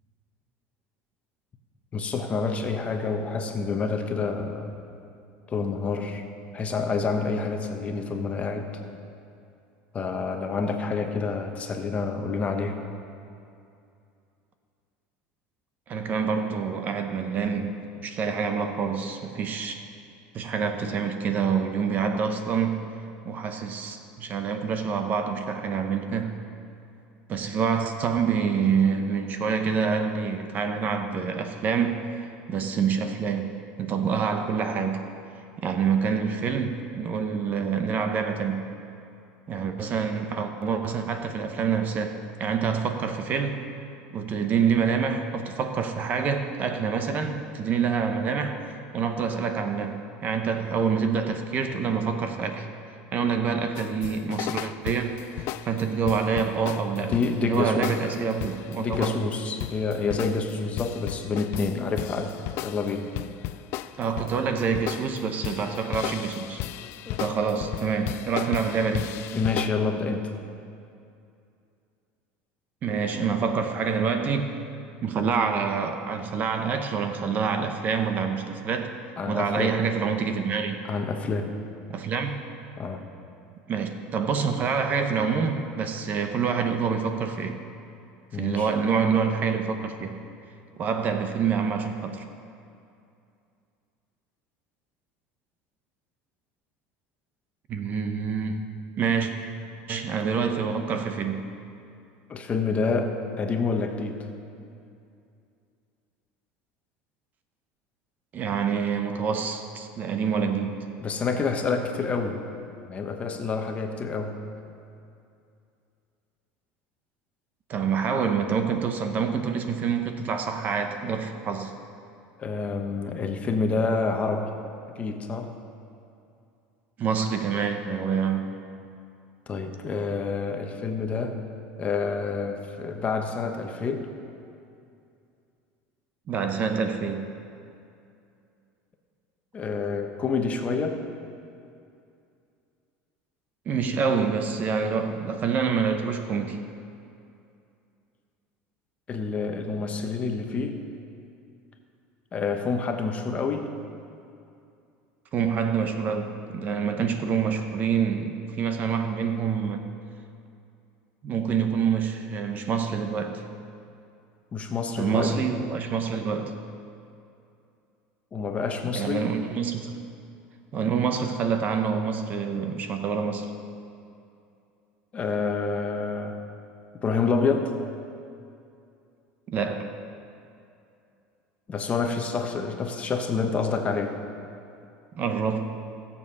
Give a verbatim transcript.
من الصبح ما عملتش اي حاجه وحاسس اني بملل كده طول النهار. عايز عايز اعمل اي حاجه تسليني طول ما انا قاعد. فلو عندك حاجه كده تسلينا قول لنا عليها. أنا كمان برضو قاعد ملان، مش لاقي حاجة أعملها خالص. مفيش مفيش حاجة بتتعمل كده، واليوم بيعدي أصلا وحاسس مش يعني الأيام كلها شبه بعض ومش لاقي حاجة أعملها. بس في واحد صاحبي من شوية كده قال لي تعالى نلعب أفلام، بس مش أفلام نطبقها على كل حاجة. يعني مكان الفيلم نقول نلعب لعبة تانية. يعني مثلا أو مثلا حتى في الأفلام نفسها، يعني أنت هتفكر في فيلم وتديني ليه ملامح، أو تفكر في حاجة أكلة مثلا تديني لها ملامح، وأنا أفضل أسألك عنها. يعني أنت أول ما تبدأ تفكير تقول أنا بفكر في أكل، أنا أقول لك بقى الأكلة دي مصرية، فأنت تجاوب عليا بأه أو لأ، دي دي اللي هو الجاسوس. لعبة أسئلة دي وخلاص. الجاسوس هي هي زي الجاسوس بالظبط، بس بين اتنين. عارفها عارفها يلا بينا. أه كنت أقول لك زي الجاسوس، بس بحسك ما تعرفش الجاسوس. فخلاص تمام، إيه رأيك نلعب اللعبة دي؟ ماشي يلا ابدا انت. ماشي، أنا هفكر في حاجة دلوقتي. نخليها على على- نخليها على الأكل، ولا نخليها على الأفلام، ولا على المسلسلات، عن ولا على أي حاجة افلام. في العموم تيجي في دماغي؟ عن افلام. أفلام. اه. ماشي، طب بص هنخليها على حاجة في العموم، بس كل واحد يقول هو بيفكر في إيه، في اللي هو ماشي. النوع النوع الحاجة اللي بيفكر فيها. وهبدأ بفيلم يا عم عشان خاطر. مم، ماشي. أنا دلوقتي بفكر في فيلم. الفيلم ده قديم ولا جديد؟ يعني متوسط، لا قديم ولا جديد. بس انا كده هسألك كتير قوي، يعني هيبقى في اسئله رايحه جايه كتير قوي. طب بحاول، ما أنت ممكن توصل، أنت ممكن تقول اسم الفيلم ممكن تطلع صح عادي، جرب في حظي. أم، الفيلم ده عربي اكيد صح؟ مصري كمان هو يعني. طيب آه الفيلم ده آه في- بعد سنة ألفين. بعد سنة ألفين. آه كوميدي شوية. مش قوي بس يعني لو- خلينا ما نعتبروش كوميدي. ال- الممثلين اللي فيه آه فيهم حد مشهور قوي. فيهم حد مشهور قوي، ده ما كانش كلهم مشهورين، في مثلا واحد منهم ممكن يكون مش مش مصري دلوقتي. مش مصري كان دلوقتي. مصري ومبقاش مصري دلوقتي. وما بقاش يعني مصري. نقول مصر نقول مصر اتخلت عنه، ومصر مش معتبرة مصر. آه إبراهيم الأبيض. لا. بس هو نفس الشخص نفس الشخص اللي أنت قصدك عليه. قرب.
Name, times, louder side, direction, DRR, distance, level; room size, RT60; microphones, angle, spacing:
voice 1, 1.9-4.8 5.5-6.2 6.5-8.8 9.9-12.8 57.1-58.2 58.8-62.3 62.6-63.1 67.0-67.2 67.5-67.7 69.3-70.3 79.2-79.8 80.9-81.5 82.8-83.1 88.3-88.7 102.3-104.3 111.0-112.4 112.8-114.4 122.4-124.6 124.9-125.5 129.5-131.4 131.8-134.1 139.5-141.0 149.1-150.8 152.3-153.7 164.5-165.5 168.3-169.3 175.1-176.5 176.9-177.8 181.7-184.2, left 4 dB, 30° left, 4 dB, 1.0 m, -28 dB
voice 2, 15.9-19.8 20.3-22.8 23.2-26.4 27.3-32.1 32.5-35.0 35.6-38.7 39.5-43.6 44.1-48.6 48.9-52.7 53.1-57.1 57.4-59.2 64.0-66.6 67.2-69.2 72.8-74.6 75.0-79.0 79.3-80.8 81.9-82.4 83.7-87.6 88.4-90.2 90.8-92.2 97.7-98.6 99.0-99.3 99.9-101.5 108.3-110.8 117.7-121.7 127.0-128.6 136.3-137.3 143.7-146.6 155.3-159.8 161.2-163.5 165.0-166.6 168.9-170.0 170.7-173.5 179.5-179.9 185.2-185.6, right 6 dB, 35° right, 7 dB, 0.9 m, -27 dB
sound 1, 53.8-69.7, left 14 dB, 55° left, 0.3 m, -35 dB
16.5 x 7.2 x 5.5 m, 2.5 s
supercardioid pair, 130°, 5 cm